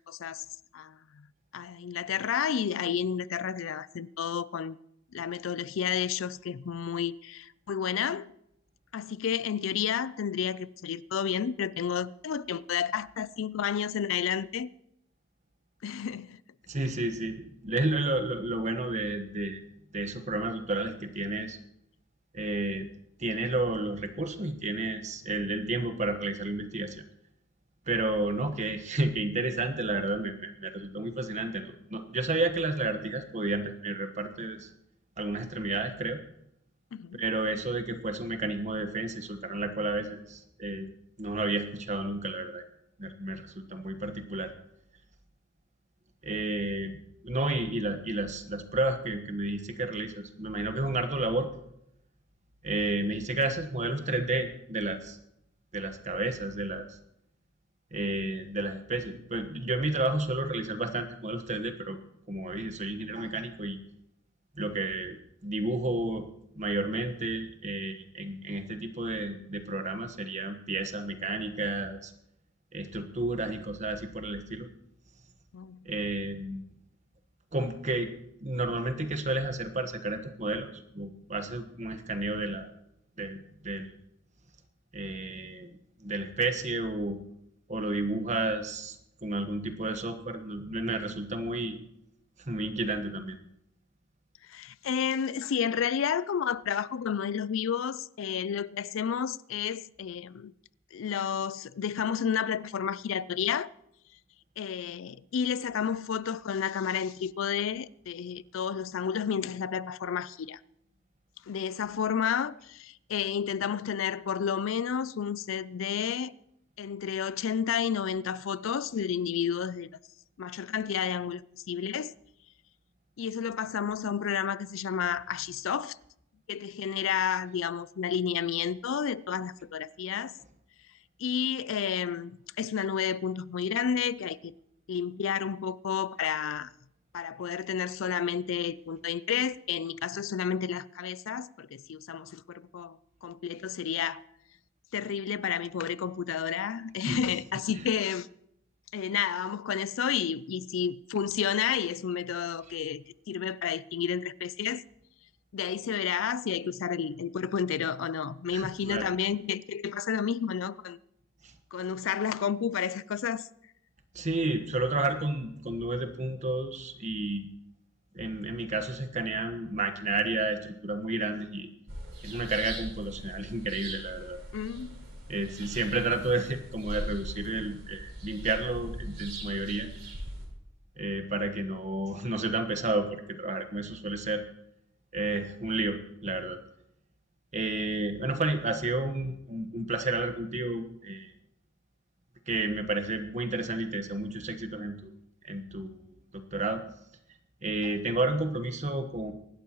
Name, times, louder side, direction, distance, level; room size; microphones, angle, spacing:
voice 1, 0.1-0.4 0.7-1.3 1.5-4.8 5.1-8.3 8.9-14.7 15.8-16.4 36.9-37.2 75.5-75.8 94.5-100.5 100.9-103.7 104.6-110.6 111.5-116.3 116.8-119.9 120.4-122.1 123.2-126.0 126.5-130.4 131.2-134.5 134.9-136.7 137.1-144.2 144.9-148.3 148.9-154.8 155.5-161.0 161.7-163.5 174.5-175.1, left 8 dB, 70° left, 0.4 m, -31 dB
voice 2, 16.7-19.6 19.9-21.6 22.3-22.9 23.2-27.0 27.9-34.7 35.2-36.2 37.2-40.9 41.2-42.6 43.0-44.5 46.2-46.9 47.2-51.5 52.6-55.2 55.7-56.9 57.9-62.0 62.3-63.8 64.5-66.3 66.6-72.1 72.7-74.7 75.8-76.6 77.5-78.1 78.4-82.7 83.2-83.9 84.9-87.2 87.7-89.0 89.2-91.8 92.4-93.3 147.1-147.2 158.5-159.1 161.4-161.5 164.1-167.5 168.1-171.7 172.2-174.4 175.3-179.9 181.0-184.4 185.1-186.6 187.5-191.3 192.5-195.1 195.4-196.0 196.3-196.8 197.6-199.3, right 2 dB, 35° right, 1.3 m, -31 dB
sound 1, 171.9-180.5, right 1 dB, 65° right, 4.7 m, -41 dB
24.5 x 12.0 x 3.0 m
head